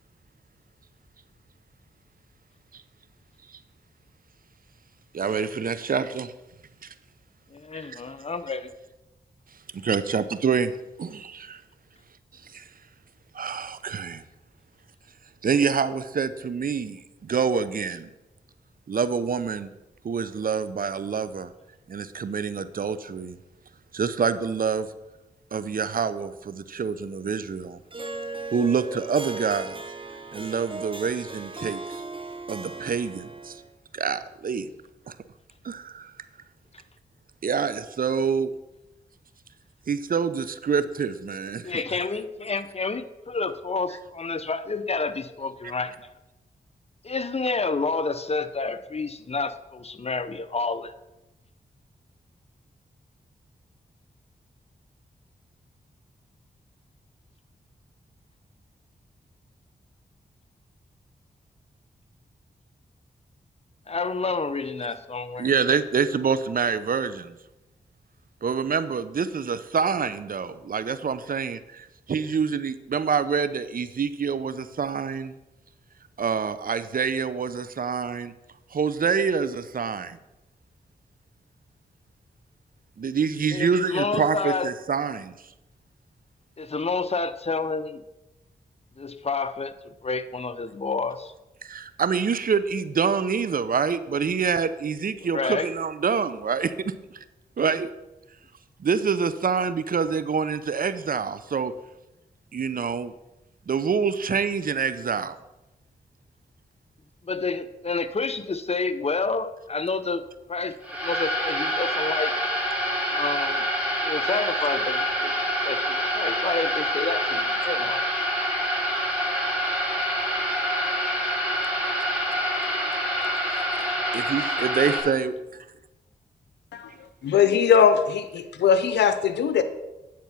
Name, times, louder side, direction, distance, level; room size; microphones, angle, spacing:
voice 1, 5.1-6.3 6.8-6.9 7.7-8.0 9.7-11.6 12.4-12.7 13.3-14.2 15.4-18.1 18.9-19.7 20.0-21.5 21.9-23.4 23.9-24.9 25.5-27.8 28.5-29.8 30.3-32.0 32.5-33.6 33.9-34.7 35.1-35.2 35.6-36.1 37.4-38.5 39.9-41.8 65.4-67.4 68.4-75.4 76.2-78.3 78.7-80.2 83.0-85.3 91.6-97.2 97.6-97.9 98.8-101.7 102.5-103.1 103.7-105.4 124.1-125.3, right 6 dB, 55° right, 0.6 m, -26 dB
voice 2, 7.5-8.7 41.6-46.1 47.0-50.9 63.9-65.5 83.5-84.7 86.6-88.0 89.0-91.3 95.3-95.7 107.2-110.2 110.5-110.7 111.0-112.3 113.1-113.7 114.0-118.0, left 4 dB, 35° left, 0.8 m, -29 dB
Harp, 27.9-33.7, right 3 dB, 30° right, 1.0 m, -37 dB
sound 1, 110.8-125.0, equal, 10° right, 3.2 m, -26 dB
voice 3, 127.2-129.6, left 7 dB, 90° left, 0.6 m, -20 dB
9.4 x 4.4 x 7.0 m
supercardioid pair, 40°, 17 cm